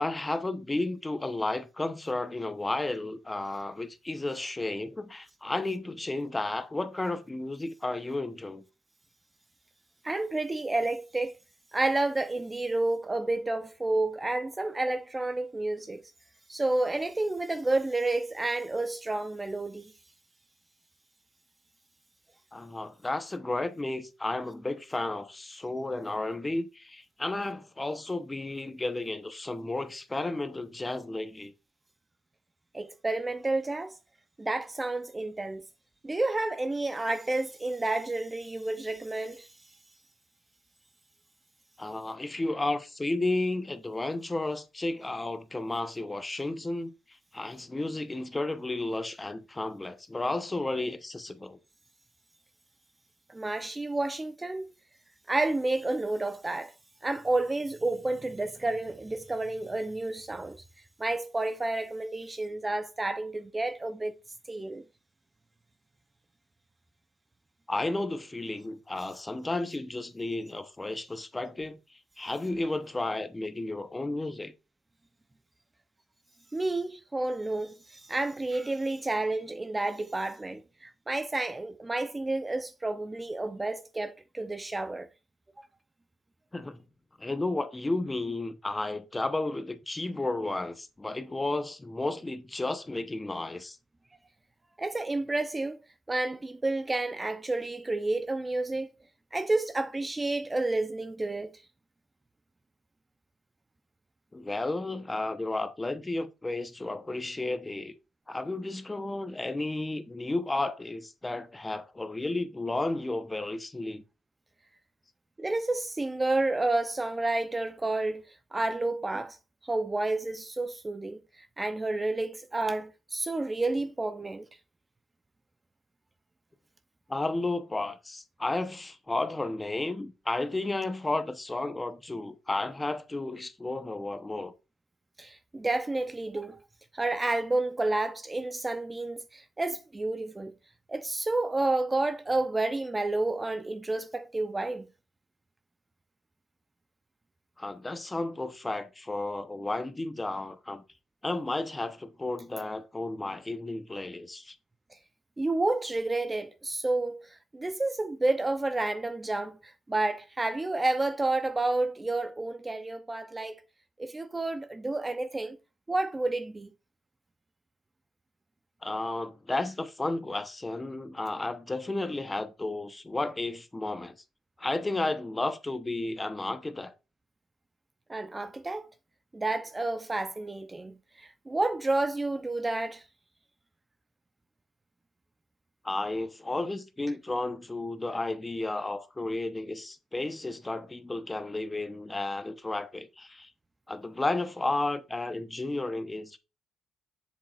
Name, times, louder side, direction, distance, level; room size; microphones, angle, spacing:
voice 1, 0.0-8.6 22.5-31.5 41.8-46.9 47.3-51.6 67.7-74.5 86.5-86.9 87.2-93.8 104.3-107.9 108.3-114.0 127.1-134.5 147.6-150.8 151.2-154.6 168.8-174.1 174.6-176.9 185.8-193.5 193.9-196.4, left 2 dB, 15° left, 0.8 m, -33 dB
voice 2, 10.0-11.3 11.7-16.0 16.5-19.9 32.7-34.0 34.4-35.6 36.0-39.5 53.3-54.7 55.3-56.7 57.0-60.6 61.0-64.1 64.5-64.8 76.5-85.1 85.6-85.7 94.8-95.8 96.1-98.9 99.3-101.5 115.4-119.4 119.6-124.5 135.2-136.6 136.9-140.5 140.9-144.9 155.4-163.6 164.0-165.6 165.9-166.7 178.1-178.9 179.3-183.0, right 2 dB, 20° right, 0.6 m, -30 dB
7.4 x 7.2 x 2.4 m
cardioid pair, 90°, 0 cm